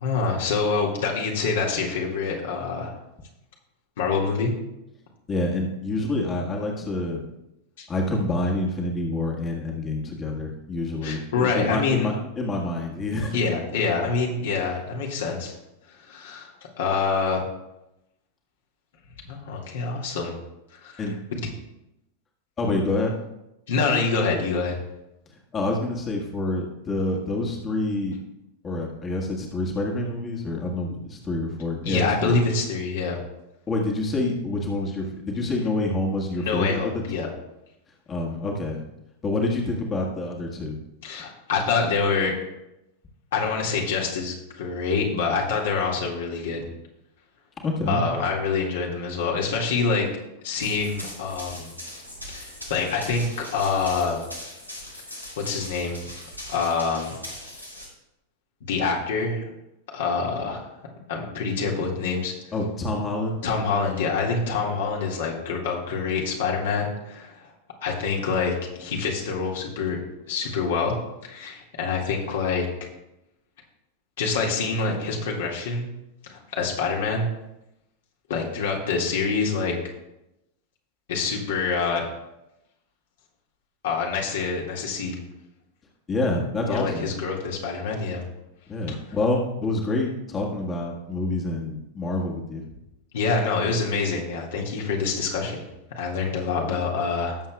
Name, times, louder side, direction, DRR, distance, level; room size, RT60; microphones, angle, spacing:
voice 1, 0.0-2.9 4.0-4.5 7.8-7.9 11.0-12.1 13.3-15.6 16.1-16.5 16.8-17.4 19.3-20.3 20.8-21.1 21.3-21.4 23.7-24.8 31.8-33.2 36.4-37.3 41.0-42.3 43.3-46.7 47.9-50.1 50.4-51.7 52.3-54.2 55.4-56.0 56.5-57.1 58.6-59.5 59.9-60.6 61.1-62.3 63.4-67.5 67.8-70.0 70.3-70.9 71.2-72.7 74.2-75.9 76.2-77.3 78.3-79.7 81.1-82.1 83.8-85.2 86.7-88.2 88.9-89.0 93.1-95.6 95.9-97.4, left 4 dB, 60° left, -1 dB, 2.0 m, -26 dB
voice 2, 5.3-7.2 7.9-13.4 21.0-21.1 22.6-23.1 25.5-28.2 28.6-32.4 33.7-36.9 38.1-38.8 39.2-40.8 47.6-48.0 62.5-63.4 86.1-87.1 88.7-92.6, left 2 dB, 20° left, -1 dB, 1.7 m, -27 dB
Run, 50.6-57.9, left 1 dB, 90° left, 2.5 m, -40 dB
18.5 x 7.2 x 2.3 m, 0.90 s
figure-of-eight pair, 90°, 0 cm